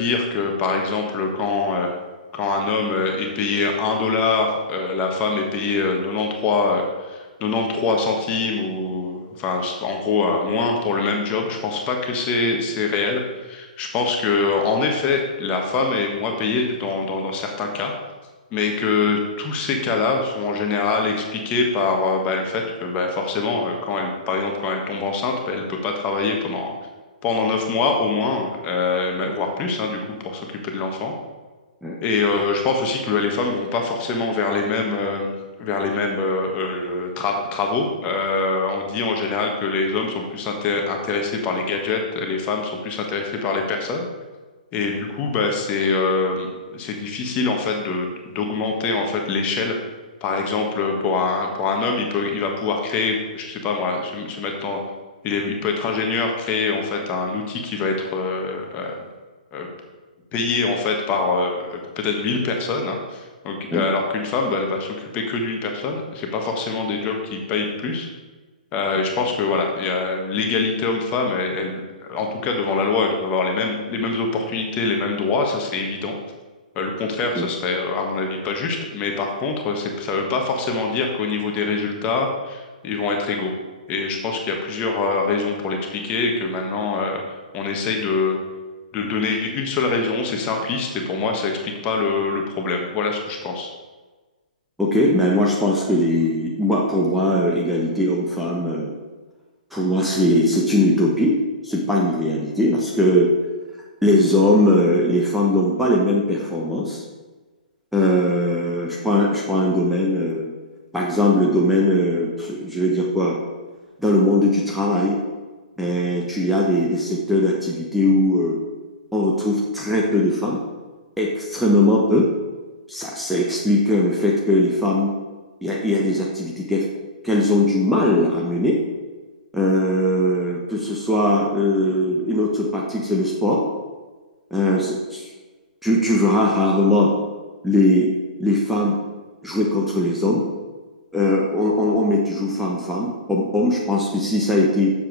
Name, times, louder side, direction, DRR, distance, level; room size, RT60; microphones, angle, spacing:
voice 1, 0.0-2.0 2.3-17.9 18.5-26.7 27.2-31.1 32.0-44.1 44.7-49.8 50.2-54.8 55.2-59.0 59.5-59.7 60.3-68.1 68.7-76.2 76.7-83.5 83.9-87.2 87.5-88.4 88.9-93.7, left 4 dB, 25° left, 2 dB, 1.4 m, -24 dB
voice 2, 94.8-98.9 99.7-103.3 104.0-107.0 107.9-110.5 110.9-113.4 114.0-115.2 115.8-118.6 119.1-120.6 121.2-122.3 122.9-125.1 125.6-126.8 127.2-128.8 129.5-133.6 134.5-135.3 135.8-137.1 137.6-138.1 138.4-139.0 139.4-140.4 141.1-144.9, left 1 dB, ahead, -4 dB, 1.0 m, -20 dB
7.5 x 7.2 x 4.7 m, 1.3 s
hypercardioid pair, 130°, 5 cm